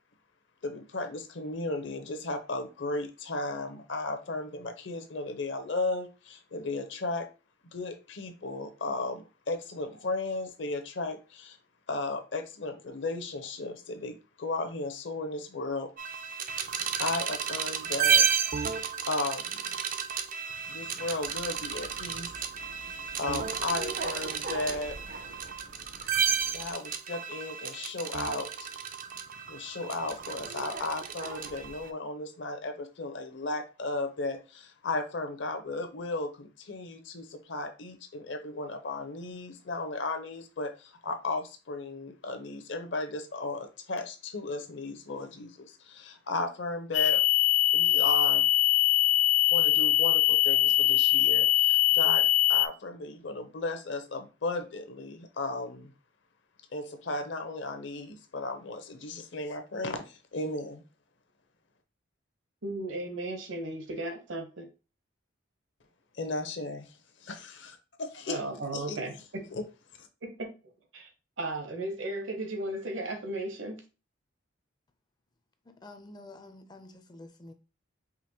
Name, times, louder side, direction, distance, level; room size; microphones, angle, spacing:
voice 1, 0.6-7.3 7.7-11.6 11.9-15.9 17.0-18.3 18.6-19.6 20.7-22.3 22.8-25.0 26.5-28.7 29.5-47.2 47.7-48.5 49.5-55.9 56.7-60.8 66.2-66.9 67.2-68.4 68.7-69.0 69.5-69.6 70.0-70.1, left 2 dB, 60° left, 0.7 m, -35 dB
sound 1, 16.0-31.9, right 7 dB, 45° right, 0.4 m, -32 dB
sound 2, 21.2-26.7, right 1 dB, 90° right, 2.2 m, -53 dB
sound 3, 46.9-52.7, left 15 dB, 85° left, 0.3 m, -22 dB
voice 2, 62.6-64.7 68.3-69.4 70.2-70.5 70.9-71.1 71.4-73.8, right 2 dB, 70° right, 1.0 m, -35 dB
voice 3, 75.7-77.5, left 2 dB, 20° left, 0.4 m, -49 dB
5.0 x 2.9 x 2.8 m
head